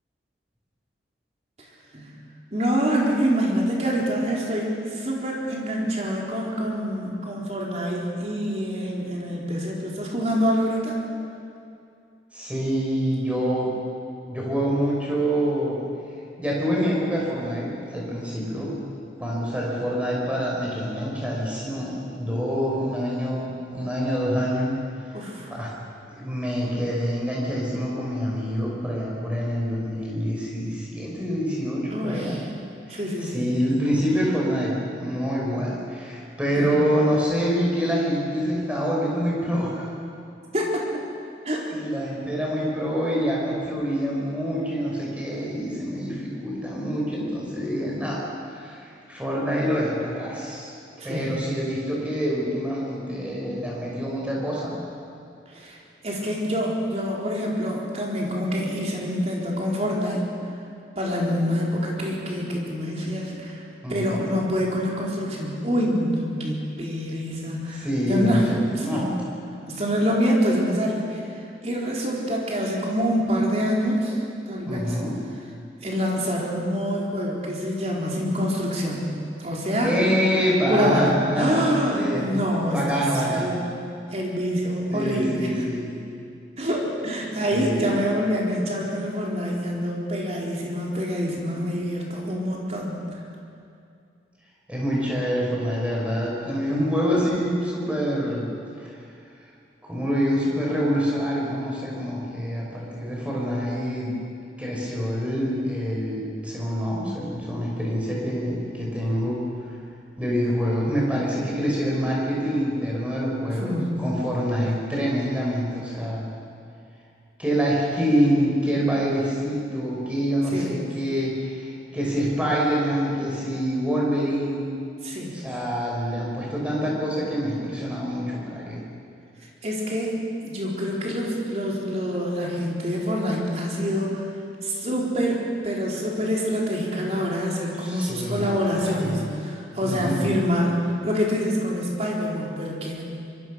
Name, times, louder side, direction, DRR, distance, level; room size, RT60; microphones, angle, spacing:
voice 1, 2.5-11.0 25.1-25.6 31.9-32.5 32.9-33.5 36.6-36.8 40.5-40.9 41.4-41.7 51.0-51.3 55.5-60.3 61.0-63.6 63.9-69.2 69.7-74.1 74.5-75.0 75.8-79.1 79.4-80.0 80.7-83.0 83.3-83.8 84.1-85.5 86.6-93.2 113.6-114.0 120.5-120.7 125.0-125.4 129.6-134.3 134.6-143.0, equal, 35° right, -2 dB, 4.2 m, -26 dB
voice 2, 12.3-13.7 14.2-15.8 16.4-18.7 19.1-24.7 25.2-25.7 26.2-32.4 32.9-39.9 41.7-48.3 48.5-50.7 51.0-54.9 63.8-64.3 67.7-69.1 74.7-75.1 79.8-82.3 82.7-83.6 84.9-85.9 87.5-87.9 94.7-98.5 98.8-98.9 99.8-104.1 104.6-109.4 110.2-116.3 117.4-124.6 125.4-128.8 137.7-138.4 138.7-139.2 139.8-140.3, equal, 5° right, -4 dB, 5.8 m, -26 dB
25.0 x 23.5 x 6.6 m, 2.5 s
head